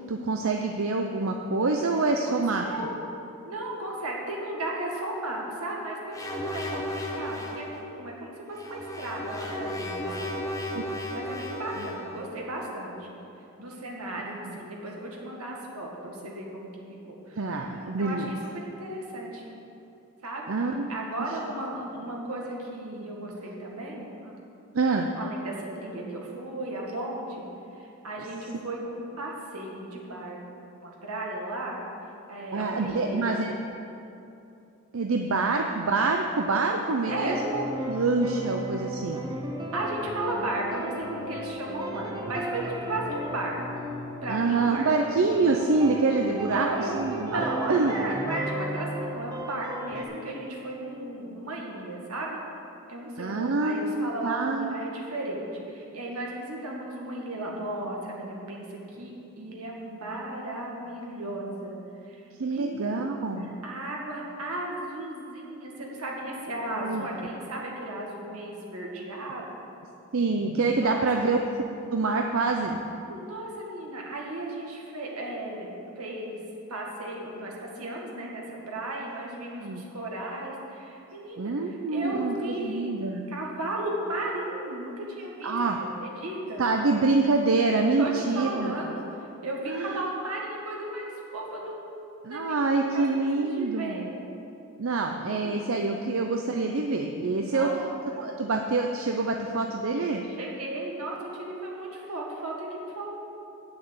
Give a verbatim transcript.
Tu consegue ver alguma coisa ou é só mato? Não, consegue. Tem lugar que é só mato, sabe? Mas tem alguma coisa porque é como se fosse uma estrada. Mas é muito bacana, gostei bastante do cenário, assim. Depois eu vou te mandar as fotos pra você ver como que ficou. Tá, eu achei beleza. super interessante, sabe? Ah, Agora, uma, uma coisa que eu gostei também, ah, além dessa trilha que eu fui, a ponte, a gente foi num passeio de barco, uma praia lá, é, ah, de- mas é é de barco, barco, barco mesmo? é, Ou lancha ou coisa assim? a gente fala barco, eu não sei como que eles chamam lá, mas foi tipo quase um barco, pra mim um Aham, um barco. barquinho assim, daquele de buraco assim. Não, não é, não é tipo aquelas, não é um barco mesmo, que a gente foi num- numa ilha, sabe? Eu não sei como lá eles Ah, falam lá, tá. não é diferente. E aí nós visitamos uma ilha lá, nossa, amiga, pensa que ilha maravilhosa. Que legal. A água azulzinha, você não sabe nem se é azul, aquele, sabe aquele azul meio esverdeado? Sim, que aí que dá pra ver o fundo do mar quase. Nossa, menina, aí a gente fe- é, fez passeio, nós passeamos, né, nessa praia, nós vimos os corais. Menina, eu Hum, que vi linda. cavalo marinho, nunca tinha visto, Ah, acredita? tá de brincadeira, Tô te mentira. falando, eu vi cavalo marinho, a coisa mais fofa do mundo na vida, Ai, que mais fácil de ver. lindo. Não, é esse aí o que eu gostaria de ver. Esse eu, Nossa, tu, tu bateu, tu chegou a bater foto dele? cheguei, nossa, eu tive foi um monte de foto, foto que não faltou.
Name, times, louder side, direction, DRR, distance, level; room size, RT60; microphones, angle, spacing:
voice 1, 0.1-2.7 10.7-11.0 11.8-11.9 14.5-14.6 17.4-18.3 20.5-20.9 24.7-25.1 32.5-33.5 34.9-39.2 44.3-46.7 46.9-47.4 47.7-47.9 53.2-54.8 62.4-63.6 66.8-67.3 70.1-72.8 79.6-79.8 81.4-83.4 85.4-85.8 86.6-88.7 89.7-90.0 92.2-94.1 94.8-97.7 98.2-100.2, right 3 dB, 65° right, 3 dB, 0.6 m, -26 dB
voice 2, 2.2-2.9 3.4-10.4 11.1-13.2 13.6-16.7 17.1-19.4 20.2-20.5 20.9-24.3 25.2-27.5 27.8-30.4 30.8-31.8 32.3-33.4 37.1-37.3 39.7-43.6 44.2-44.9 46.5-46.9 47.2-52.4 52.9-61.8 62.0-69.4 70.8-71.1 73.1-75.7 76.0-76.4 76.7-83.0 83.3-86.6 88.0-89.1 89.4-91.8 92.3-92.6 92.9-93.0 93.3-94.1 95.3-95.7 97.4-98.3 100.4-103.1, right 1 dB, 85° right, -2 dB, 2.0 m, -35 dB
sound 1, 6.1-7.7 8.5-12.1, left 1 dB, 15° left, 1.1 m, -34 dB
sound 2, 37.1-50.0, right 1 dB, 20° right, 0.9 m, -34 dB
8.9 x 7.0 x 8.0 m, 2.7 s
head